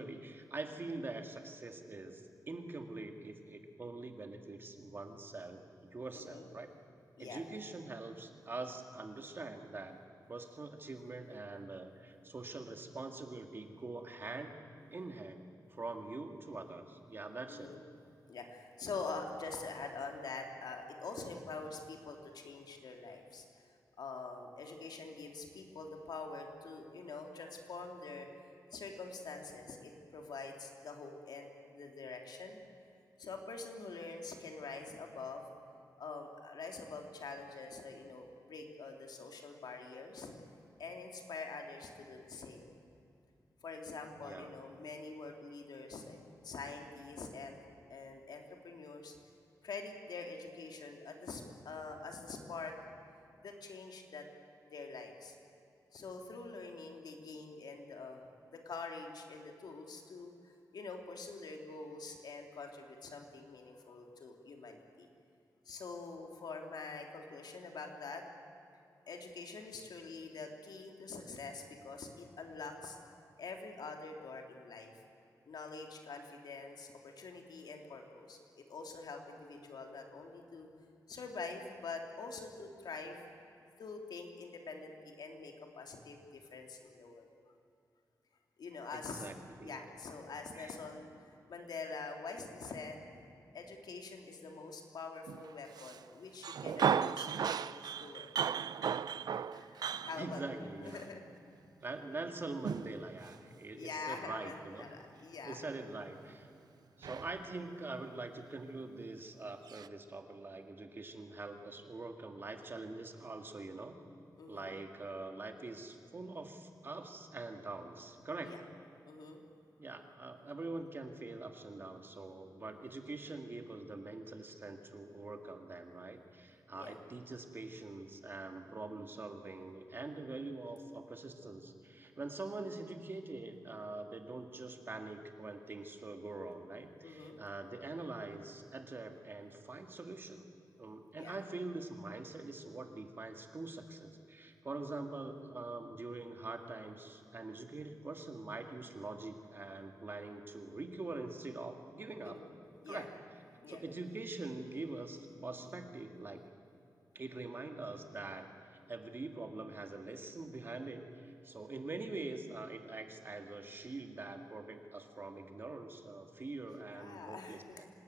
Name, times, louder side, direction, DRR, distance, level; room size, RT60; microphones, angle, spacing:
voice 1, 0.0-6.7 7.2-10.0 10.3-14.6 14.9-15.4 15.7-17.7 44.2-44.5 88.9-89.3 89.6-89.8 90.5-90.7 100.2-101.1 101.8-104.9 105.4-106.5 107.0-114.0 114.5-118.5 119.8-140.5 140.8-152.4 152.9-153.1 153.7-156.4 157.1-167.8, right 3 dB, 35° right, 5 dB, 2.0 m, -44 dB
voice 2, 6.1-6.5 7.2-7.4 17.5-17.8 18.3-23.4 24.0-28.3 28.7-32.6 33.2-35.5 36.0-40.3 40.8-42.7 43.6-47.6 47.9-49.2 49.6-52.7 53.4-54.3 54.7-55.4 55.9-65.1 65.6-68.5 69.0-73.0 73.4-74.9 75.5-80.7 81.1-83.2 83.8-87.3 88.6-89.3 89.6-93.0 93.5-98.3 99.5-101.2 103.7-105.7 114.4-114.7 118.4-118.6 119.0-119.4 126.7-127.0 137.0-137.4 141.2-141.4 152.2-152.5 152.8-153.0 153.5-153.8 155.3-155.5 166.6-167.8, left 4 dB, 85° left, 3 dB, 3.2 m, -46 dB
Male speech man speaking, 95.3-96.0 96.4-100.7 102.6-103.0 103.2-103.3 107.0-107.4 109.7-109.9, right 7 dB, 80° right, 0.6 m, -36 dB
26.0 x 20.0 x 9.3 m, 2.6 s
wide cardioid pair, 175°, 7 cm